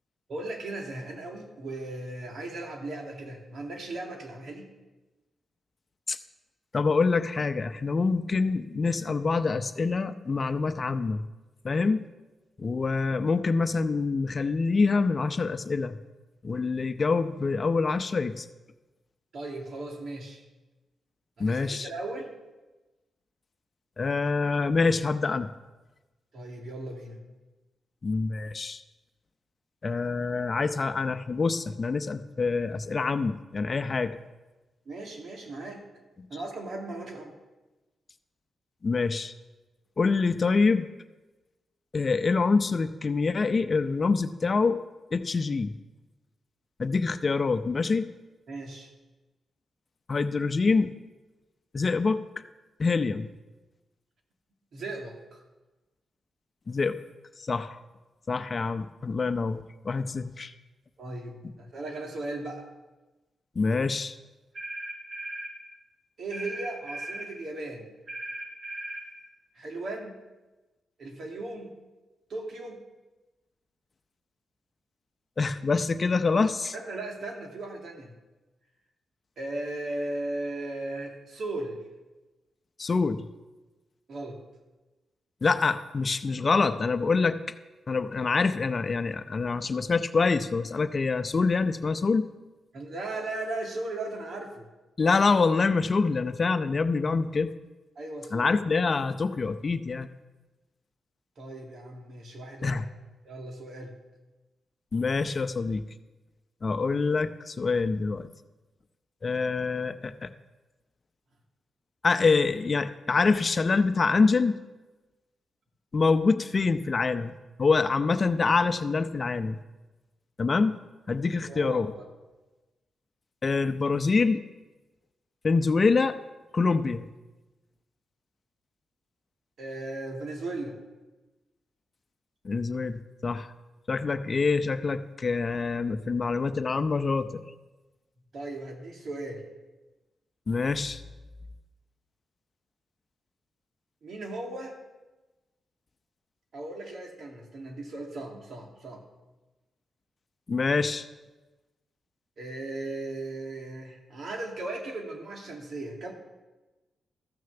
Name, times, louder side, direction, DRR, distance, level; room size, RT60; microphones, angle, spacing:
voice 1, 0.3-4.7 19.3-20.4 21.4-22.3 26.3-27.2 34.9-35.8 36.3-37.3 48.5-48.9 54.7-55.4 61.0-62.6 66.2-67.9 69.5-70.1 71.0-71.7 72.3-72.8 76.7-78.2 79.4-81.8 84.1-84.4 92.7-94.6 98.0-98.5 101.4-102.8 103.2-103.9 121.5-122.1 129.6-130.7 138.3-139.4 144.0-144.8 146.5-149.0 152.4-156.1, right 2 dB, 70° right, 1 dB, 2.3 m, -37 dB
voice 2, 6.7-11.2 11.6-12.1 12.6-16.0 16.4-18.4 21.4-21.9 24.0-25.5 28.0-28.8 29.8-34.1 38.8-39.3 40.0-40.9 41.9-44.8 45.1-45.7 46.8-48.1 50.1-50.9 51.7-52.2 52.8-53.3 56.7-56.9 57.5-57.8 58.3-60.5 63.6-64.1 75.4-76.7 82.8-83.3 85.4-87.4 87.9-92.3 95.0-97.5 98.3-100.1 102.6-102.8 104.9-105.8 106.6-108.3 109.2-110.3 112.0-114.6 115.9-119.6 120.4-120.8 121.1-121.9 123.4-124.4 125.4-126.1 126.5-127.1 132.4-133.5 133.9-137.4 140.5-141.0 150.5-151.1, left 4 dB, 45° left, 10 dB, 0.7 m, -26 dB
Modern Phone, 64.5-65.5 66.3-67.3 68.1-69.1, right 2 dB, 45° right, 3.2 m, -37 dB
14.0 x 6.4 x 7.0 m, 1.1 s
cardioid pair, 70°, 0 cm